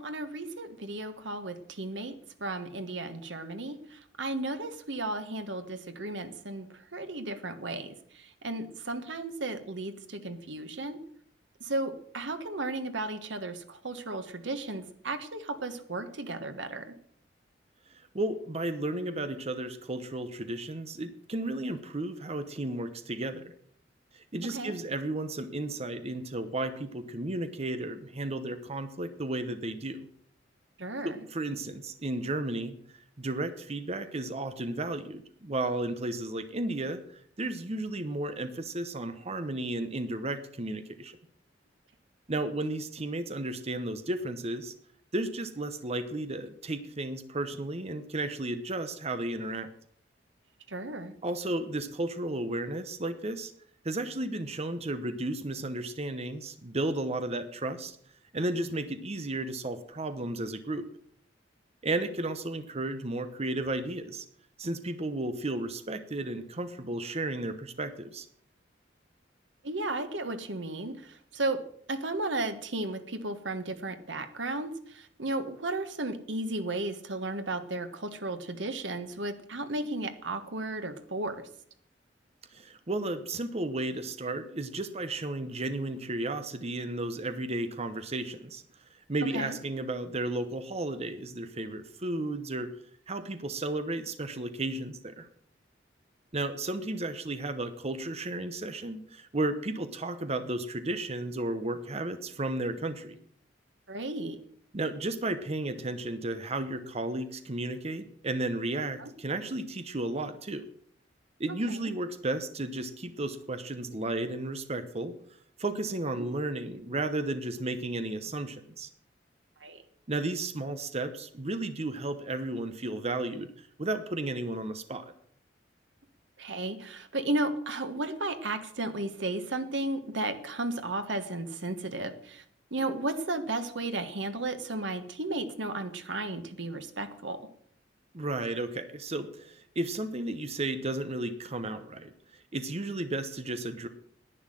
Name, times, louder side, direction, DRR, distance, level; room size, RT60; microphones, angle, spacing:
voice 1, 0.0-2.1 2.4-11.0 11.6-16.9 24.5-24.8 30.8-31.2 50.7-51.1 69.6-71.6 71.9-81.5 89.2-89.6 103.9-104.4 109.0-109.1 111.7-111.9 116.1-116.3 119.6-119.8 126.4-132.4 132.7-137.4, right 2 dB, 85° right, 9 dB, 1.4 m, -34 dB
voice 2, 18.1-23.5 24.1-30.1 31.0-32.8 33.2-41.2 42.3-44.7 45.1-49.7 51.2-53.5 53.8-58.0 58.3-60.9 61.8-64.2 64.6-68.3 82.5-88.6 89.1-92.7 93.1-95.3 96.3-103.2 104.7-110.7 111.4-115.1 115.6-118.9 120.1-123.5 123.8-125.1 138.1-142.1 142.5-143.9, right 2 dB, 35° right, 10 dB, 1.0 m, -33 dB
11.0 x 9.6 x 7.6 m, 0.62 s
head